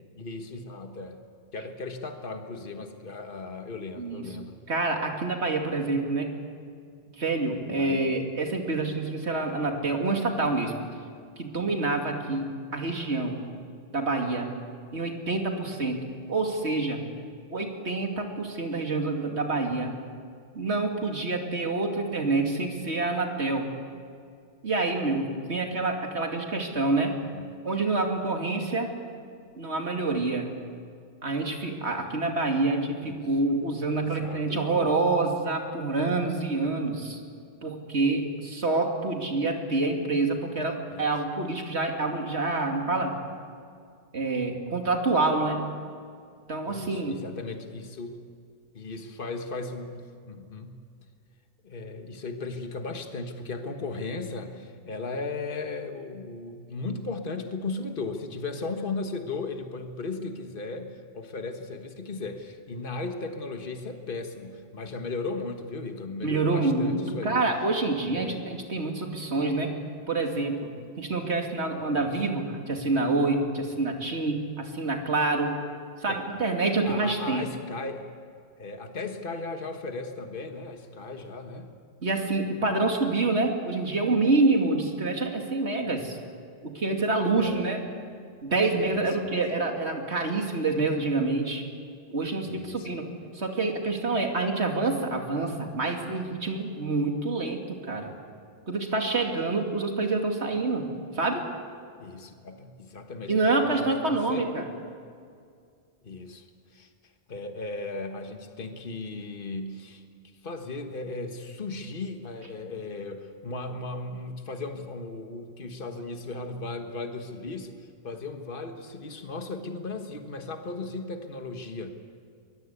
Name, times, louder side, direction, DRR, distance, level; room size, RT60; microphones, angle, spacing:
voice 1, 0.1-1.2 1.5-4.6 7.6-8.0 27.2-27.7 33.0-33.3 34.0-35.0 40.9-41.1 46.6-48.2 48.7-50.8 51.6-67.4 68.1-68.4 71.8-72.3 76.1-76.3 76.8-78.1 78.6-81.7 87.4-87.7 88.8-89.3 92.5-93.0 102.0-103.3 103.6-104.7 106.0-106.5 106.7-106.9 107.3-110.0 110.4-121.9, left 3 dB, 55° left, 5 dB, 1.7 m, -36 dB
voice 2, 4.7-6.3 7.2-10.7 11.4-13.4 13.9-14.5 14.9-16.0 16.3-17.0 17.5-19.9 20.5-23.7 24.6-27.2 27.6-28.9 29.6-30.5 31.2-37.2 37.6-43.2 44.1-45.7 46.5-47.2 66.2-69.7 70.1-70.7 71.0-75.6 76.0-77.5 82.0-86.2 86.6-87.8 88.4-91.6 92.1-93.1 93.3-98.1 98.7-100.9 101.1-101.4 103.3-104.6, right 3 dB, 80° right, 3 dB, 2.8 m, -27 dB
24.0 x 21.5 x 8.3 m, 2.2 s
omnidirectional pair, 1.1 m